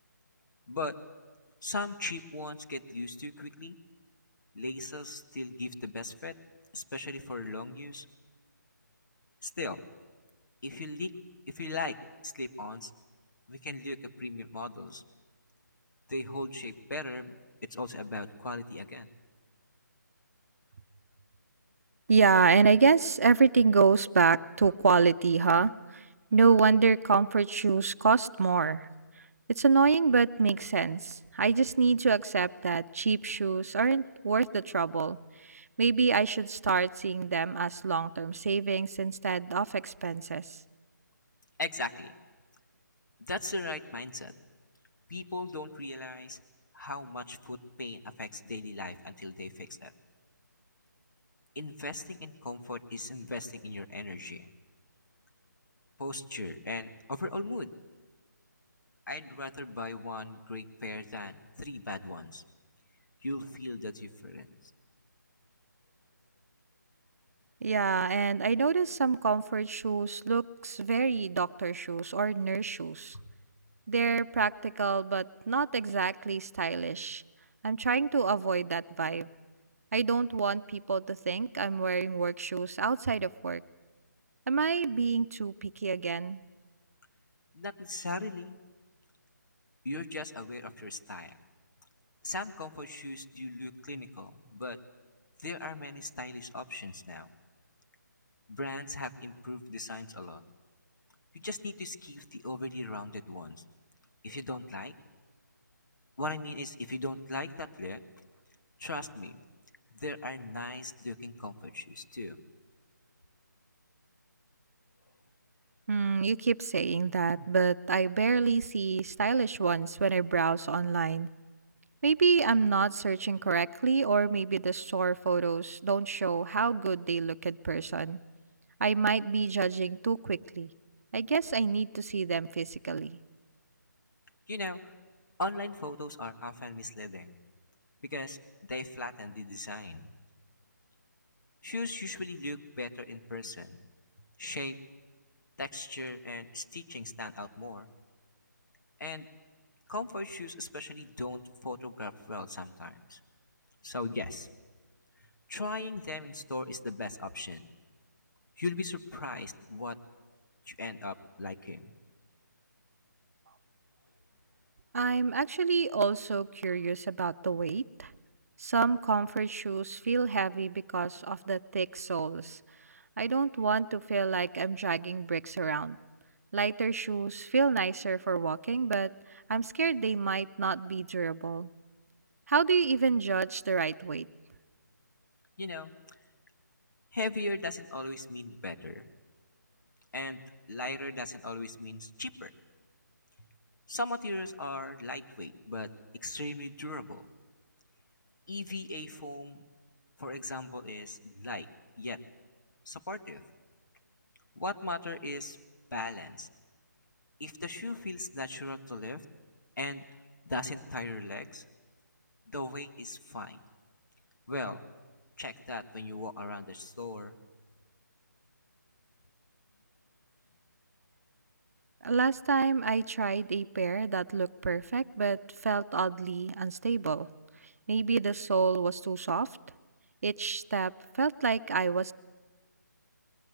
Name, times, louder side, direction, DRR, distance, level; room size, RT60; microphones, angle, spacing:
voice 1, 0.7-1.0 1.6-3.8 4.5-6.3 6.7-8.1 9.4-9.8 10.6-11.1 11.5-12.0 12.2-12.9 13.5-15.0 16.1-17.3 17.7-19.1 41.6-42.1 43.3-44.3 45.1-46.4 46.7-49.9 51.6-54.5 56.0-57.7 59.1-62.4 63.2-64.5 73.1-73.3 87.5-88.6 89.8-91.3 92.2-94.8 95.4-97.3 98.5-100.4 101.3-103.6 104.2-104.9 106.2-108.0 108.8-109.4 109.9-112.4 134.5-134.9 135.4-137.3 138.1-140.1 141.6-143.8 144.4-144.8 145.6-147.9 149.0-149.3 149.9-153.2 153.8-154.5 155.5-157.6 158.6-160.0 160.7-161.8 185.6-185.9 187.1-189.1 190.1-190.4 190.7-192.5 193.9-195.9 196.2-197.2 198.5-199.6 200.2-201.7 202.0-202.2 202.9-203.4 204.6-205.6 205.9-206.5 207.4-209.2 209.8-210.0 210.4-211.6 212.5-213.6 214.5-214.8 215.4-217.4, left 2 dB, 75° left, 8 dB, 2.0 m, -38 dB
voice 2, 22.1-26.0 26.3-28.9 29.5-35.2 35.4-40.6 67.6-73.1 73.9-77.2 77.6-79.3 79.9-83.6 84.5-86.4 115.9-121.3 122.0-128.2 128.8-130.7 131.1-133.2 164.9-168.1 168.6-172.6 173.2-176.0 176.5-179.1 179.5-181.7 182.5-184.3 222.0-227.3 227.9-229.5 230.2-230.9 231.2-232.1, right 5 dB, 50° right, 13 dB, 0.6 m, -27 dB
21.5 x 19.0 x 8.3 m, 1.3 s
figure-of-eight pair, 165°, 10 cm